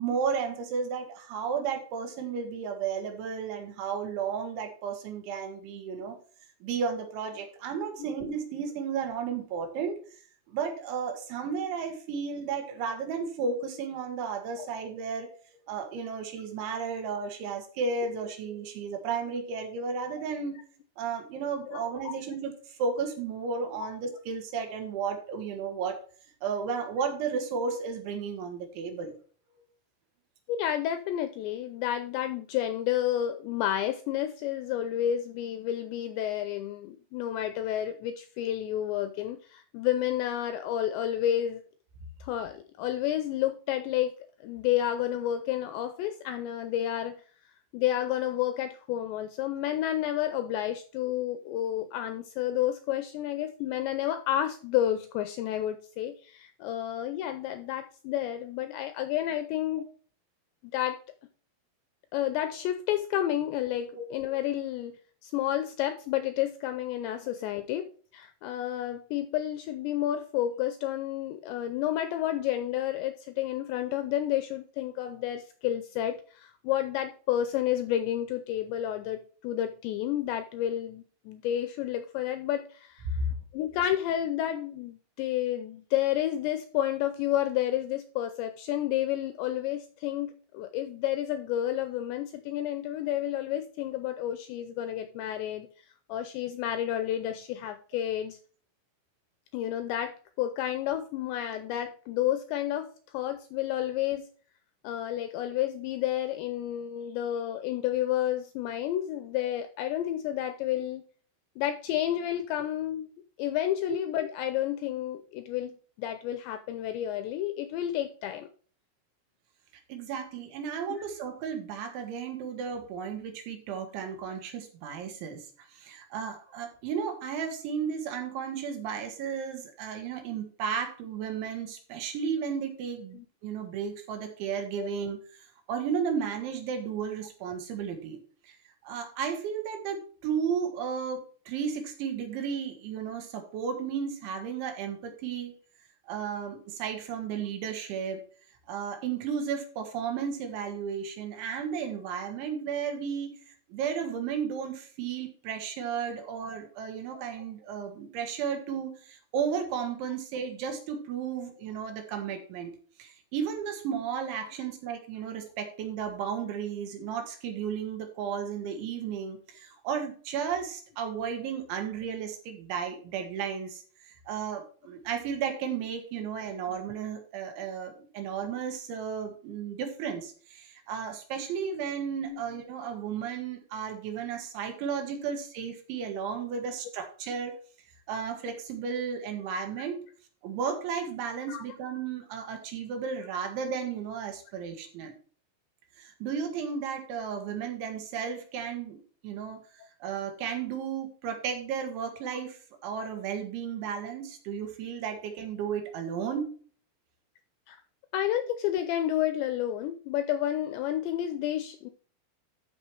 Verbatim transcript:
more emphasis that how that person will be available and how long that person can be, you know, be on the project. I'm not saying this these things are not important, but uh, somewhere I feel that rather than focusing on the other side where uh, you know, she's married or she has kids or she she's a primary caregiver, rather than uh, you know, organization should focus more on the skill set and what, you know, what uh, wha- what the resource is bringing on the table. Yeah, definitely. That that gender biasness is always be will be there in no matter where which field you work in. Women are all always th- always looked at like they are gonna work in office and uh, they are they are gonna work at home also. Men are never obliged to uh, answer those questions. I guess men are never asked those questions. I would say, uh, yeah, that that's there. But I again I think that uh, that shift is coming uh, like in very l- small steps, but it is coming in our society. Uh, people should be more focused on uh, no matter what gender it's sitting in front of them, they should think of their skill set, what that person is bringing to table or the to the team, that will they should look for that. But we can't help that they there is this point of view or there is this perception. They will always think, if there is a girl or woman sitting in an interview, they will always think about, oh, she's gonna get married, or she's married already, does she have kids, you know, that co- kind of my that those kind of thoughts will always uh, like always be there in the interviewers minds. They, I don't think so that will that change will come eventually, but I don't think it will that will happen very early. It will take time. Exactly. And I want to circle back again to the point which we talked, unconscious biases. Uh, uh, you know, I have seen these unconscious biases, uh, you know, impact women, especially when they take, you know, breaks for the caregiving or, you know, they manage their dual responsibility. uh, I feel that the true uh, three sixty degree, you know, support means having a empathy um, side from the leadership, uh, inclusive performance evaluation, and the environment where we where a women don't feel pressured or uh, you know, kind uh, pressure to overcompensate just to prove, you know, the commitment. Even the small actions like, you know, respecting the boundaries, not scheduling the calls in the evening, or just avoiding unrealistic di- deadlines, uh, I feel that can make, you know, enormous uh, uh, enormous uh, mm, difference, uh, especially when uh, you know, a woman are given a psychological safety along with a structure, uh, flexible environment. Work life balance become uh, achievable rather than, you know, aspirational. Do you think that uh, women themselves can, you know, uh, can do protect their work life or a well-being balance? Do you feel that they can do it alone? I don't think so they can do it alone, but one one thing is they sh-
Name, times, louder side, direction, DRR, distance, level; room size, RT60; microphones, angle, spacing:
voice 1, 0.0-6.2 6.6-10.0 10.5-15.3 15.7-20.6 21.0-26.0 26.4-29.2 63.9-64.0 113.9-114.0 119.9-125.4 125.7-135.2 135.7-138.2 138.4-138.6 138.8-145.5 146.1-148.2 148.7-187.6 188.1-190.0 190.4-195.1 196.0-199.6 200.0-206.5, right 6 dB, 70° right, 5 dB, 3.7 m, -33 dB
voice 2, 21.7-22.1 30.5-41.6 42.2-44.1 44.4-47.2 47.7-59.9 60.6-61.0 62.1-65.0 65.2-67.9 68.1-83.2 83.5-95.7 96.1-98.4 99.5-104.3 104.8-111.0 111.6-113.1 113.4-118.5 133.1-133.3 134.8-134.9 182.2-182.4 191.5-191.6 207.7-207.8 208.1-211.9, left 12 dB, 80° left, 9 dB, 2.6 m, -30 dB
12.5 x 6.1 x 3.2 m, 0.42 s
omnidirectional pair, 5.7 m